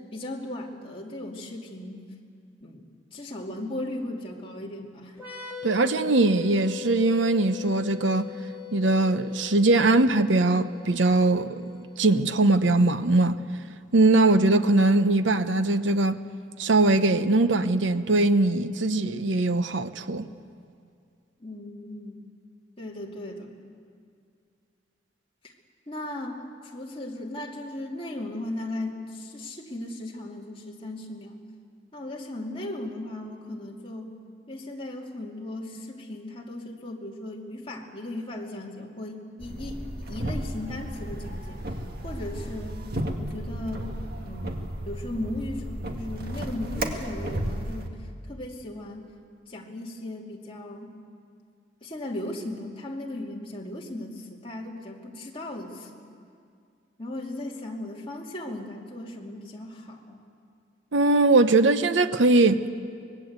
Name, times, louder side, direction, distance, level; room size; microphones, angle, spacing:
voice 1, 0.1-2.1 2.6-2.8 3.1-5.2 21.4-22.3 22.8-23.5 25.4-25.5 25.9-31.4 31.9-34.1 34.5-42.8 43.2-43.9 44.2-49.1 49.5-50.9 51.8-56.1 57.0-60.2, left 1 dB, 30° left, 2.7 m, -37 dB
sound 1, 5.1-12.6, left 11 dB, 10° right, 3.0 m, -41 dB
voice 2, 5.6-8.3 8.7-11.7 12.0-13.4 13.9-16.2 16.6-20.3 60.9-62.6, right 2 dB, 80° right, 0.9 m, -21 dB
sound 2, 39.4-47.9, right 1 dB, 55° right, 2.0 m, -33 dB
25.5 x 20.0 x 8.2 m
head